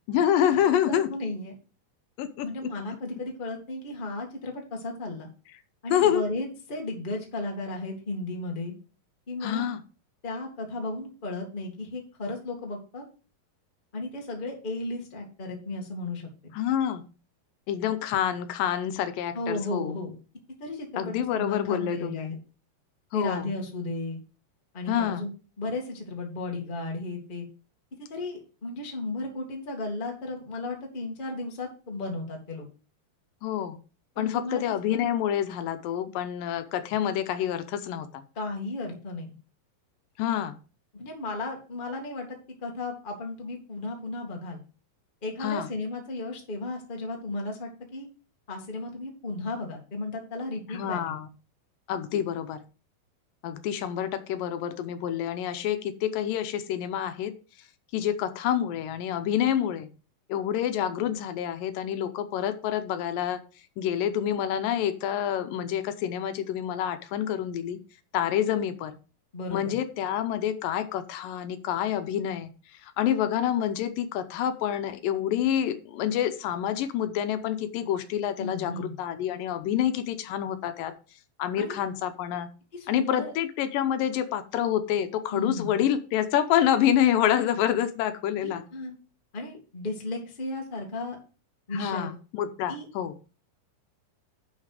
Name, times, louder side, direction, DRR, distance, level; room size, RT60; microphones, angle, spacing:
voice 1, 0.1-1.1 2.2-2.5 5.9-6.2 9.4-9.8 16.5-17.0 17.7-19.9 21.0-22.4 23.1-23.5 24.9-25.3 33.4-33.8 34.2-38.2 40.2-40.5 45.4-45.7 50.7-51.3 51.9-52.6 53.4-57.3 57.9-59.9 60.3-63.4 63.8-67.8 68.1-68.9 69.5-72.5 72.8-80.9 81.4-82.5 82.9-88.7 91.7-93.1, left 10 dB, 85° left, 9 dB, 2.4 m, -27 dB
voice 2, 0.8-1.5 2.4-5.3 5.8-8.7 9.3-9.6 10.2-13.0 13.9-16.5 19.3-20.1 20.6-22.4 23.1-24.2 24.7-25.3 25.6-27.5 28.0-32.7 34.1-34.6 38.3-39.3 40.9-42.3 42.6-44.6 45.2-48.1 48.5-51.1 69.3-69.7 78.4-78.9 81.6-81.8 82.7-83.3 85.3-85.8 88.4-89.0 89.3-91.2 91.7-92.1 92.7-92.9, left 2 dB, 20° left, 0 dB, 1.5 m, -34 dB
11.0 x 4.8 x 4.8 m, 0.36 s
omnidirectional pair, 3.9 m